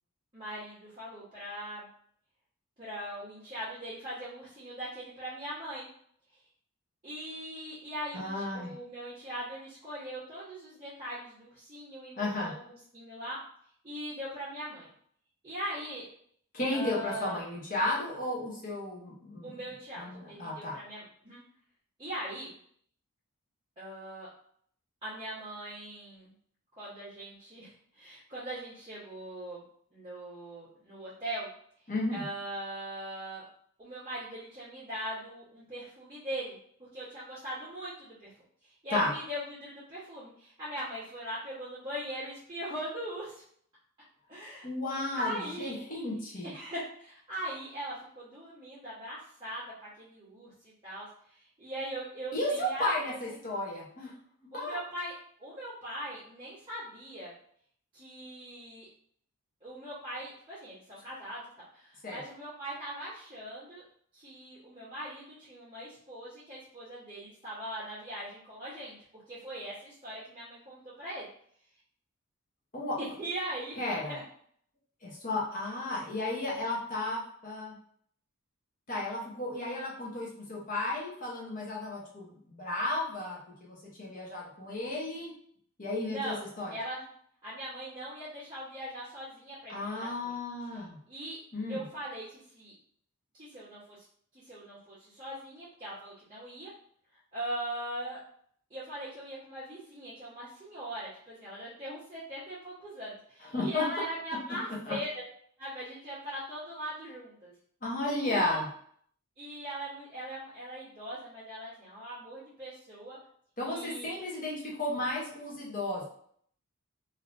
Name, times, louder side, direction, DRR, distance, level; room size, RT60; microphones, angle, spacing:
voice 1, 0.3-1.8 2.8-5.9 7.0-13.4 13.8-14.9 15.4-16.1 16.7-17.4 19.4-21.4 22.0-22.5 23.8-24.3 25.0-26.3 26.8-29.6 29.9-31.5 32.1-33.4 33.8-36.6 36.9-38.3 38.6-43.4 44.3-44.7 45.1-45.8 46.4-53.2 54.5-55.1 55.4-57.3 57.9-58.9 59.6-63.8 64.1-68.9 69.3-71.3 73.0-73.8 74.1-74.2 86.0-86.4 86.7-87.1 87.4-90.3 90.7-91.4 91.7-92.7 93.3-94.0 94.3-96.7 97.3-98.2 98.7-105.2 105.6-107.5 108.2-108.6 109.4-113.2 113.6-114.2, right 1 dB, 20° right, -14 dB, 1.4 m, -40 dB
voice 2, 8.1-8.7 12.2-12.5 16.5-19.6 20.0-20.8 31.9-32.2 38.9-39.1 44.6-46.5 52.3-54.1 54.5-54.7 62.0-62.2 72.7-73.0 73.8-74.1 75.0-77.8 78.9-85.3 85.8-86.7 89.7-91.0 91.5-91.8 103.5-103.8 104.9-105.0 107.8-108.7 113.6-116.0, left 2 dB, 35° left, -4 dB, 0.9 m, -33 dB
3.2 x 2.8 x 2.6 m, 0.62 s
head